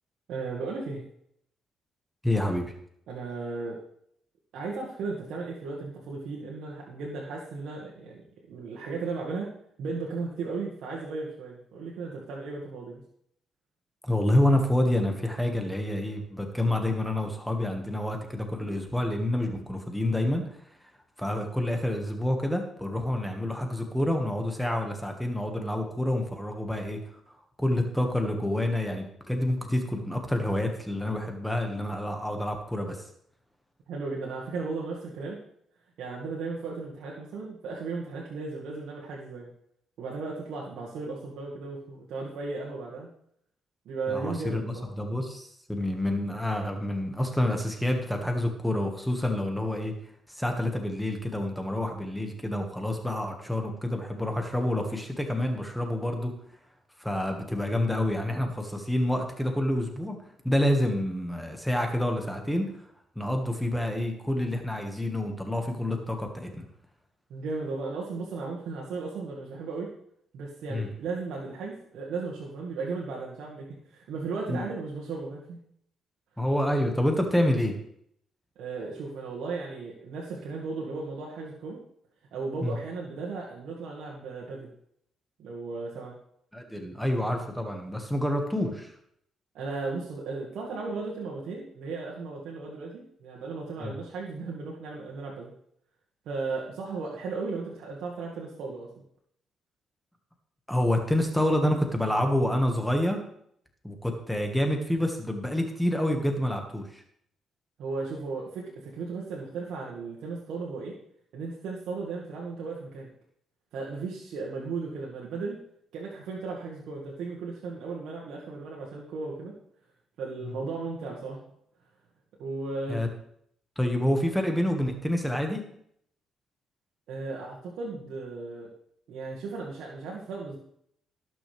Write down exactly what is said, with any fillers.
أه بقولك ايه. ايه يا حبيبي. انا عايز اعرف كده انت بتعمل ايه في الوقت اللي انت فاضي فيه، لان انا ح- جدا حاسس ان انا يعني من الحاجات اللي انا بعملها بقيت بكرهها كتير قوي، فعايز اغير شويه. قول لي كده انت بتعمل ايه وانت فاضي بس. والله وانا فاضي انا في حاجه اللي هي ايه بتجمع دايما انا واصحابي عندنا وقت كده كل اسبوع لاننا مش بنكونوا فاضيين دايما. فكل اخر اسبوع كده بنروحوا نعملوا حجز كوره ونقعدوا ساعه ولا ساعتين نقعدوا نلعبوا كوره ونفرغوا بقى ايه كل الطاقه اللي جوانا. يعني بجد ممكن دي تكون من اكتر الهوايات اللي انا بحبها، اللي انا اقعد العب كوره بس. حلو جدا. انا على فكره برضه نفس الكلام. يعني عندنا دايما في وقت الامتحانات، مثلا في اخر يوم امتحانات لازم لازم نعمل حجز دايما، وبعدها بقى تطلع بعصير القصب بقى وكده وتقعدوا في اي قهوه بعدها. بيبقى يوم عصير جامد القصب ده الصراحه. بص من من آه من اصلا الاساسيات بتاعت حجز الكوره، وخصوصا لو اللي هو ايه الساعه تلاتة بالليل كده وانت مروح بالليل كده وخلاص بقى عطشان وكده، بحب اروح اشربه، ولو في الشتاء كمان بشربه برضو. فبتبقى جامده قوي. يعني احنا مخصصين وقت كده كل اسبوع ده لازم آه، ساعه كده ولا ساعتين نقضوا فيه بقى ايه كل اللي احنا عايزينه ونطلعوا فيه كل الطاقه بتاعتنا. جامد والله. انا اصلا بص، انا عموما عصير القصب انا مش بحبه قوي، بس يعني لازم بعد الحجز آه، لازم اشربه، فاهم؟ بيبقى جامد بعدها، مش عارف ليه. اما في الوقت العادي انا مم. مش بشربه، فاهم؟ ما هو ايوه، طب انت بتعمل ايه؟ آه، شوف انا والله يعني نفس الكلام برضه، اللي هو موضوع حجز الكوره، او برضه مم. احيانا بنلعب بنطلع نلعب بادل، لو سمعت. ادل، ايوه عارفه طبعا بس مجربتوش. انا بص آه، طلعت العب لغايه دلوقتي مرتين، اللي هي اخر مرتين لغايه دلوقتي، يعني بقالنا مرتين ما عملناش حجز بنروح نعمل نلعب بادل. فبصراحه هو حلو قوي لو انت بتح- بتعرف تلعب تنس طاوله اصلا. هو التنس طاولة ده أنا كنت بلعبه وأنا صغير وكنت جامد فيه، بس بقالي كتير قوي بجد ما لعبتوش. هو شوف، هو فك... فكرته بس المختلفه عن التنس الطاوله هو ايه؟ ان انت التنس الطاوله دايما بتلعبه وانت واقف مكانك، فمفيش مجهود وكده. اما البادل كانك حرفيا بتلعب حجز كوره، انت بتجري كل شويه من اول الملعب لاخر الملعب عشان الكوره وكده. مم. فالموضوع ممتع بصراحه. آه، طيب هو في فرق بينه وبين التنس العادي؟ واعتقد يعني شوف انا مش ع- مش عارف الفرق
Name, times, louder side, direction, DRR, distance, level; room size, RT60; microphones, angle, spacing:
voice 1, 0.3-1.0 3.1-3.8 4.5-8.2 8.5-9.5 9.8-13.0 33.9-35.4 36.0-39.5 40.0-43.1 43.9-44.9 67.3-69.9 70.3-75.6 78.6-81.8 82.3-84.7 85.4-86.2 89.5-95.5 96.3-98.9 107.8-111.0 111.3-113.1 113.7-115.6 115.9-119.5 120.2-121.4 122.4-123.0 127.1-128.7 129.1-130.6, right 4 dB, 75° right, -4 dB, 1.9 m, -35 dB
voice 2, 2.2-2.6 14.0-20.4 20.8-20.9 21.2-27.2 27.6-33.0 44.1-49.9 50.3-56.3 57.0-60.2 60.4-62.9 63.1-66.6 70.7-70.9 74.5-74.6 76.4-77.7 82.6-82.7 86.5-88.9 93.8-93.9 100.7-103.2 103.8-107.0 120.4-120.6 122.9-123.1 123.7-125.6, left 1 dB, 5° left, 3 dB, 1.7 m, -28 dB
18.5 x 6.2 x 3.4 m, 0.70 s
cardioid pair, 90°, 0 cm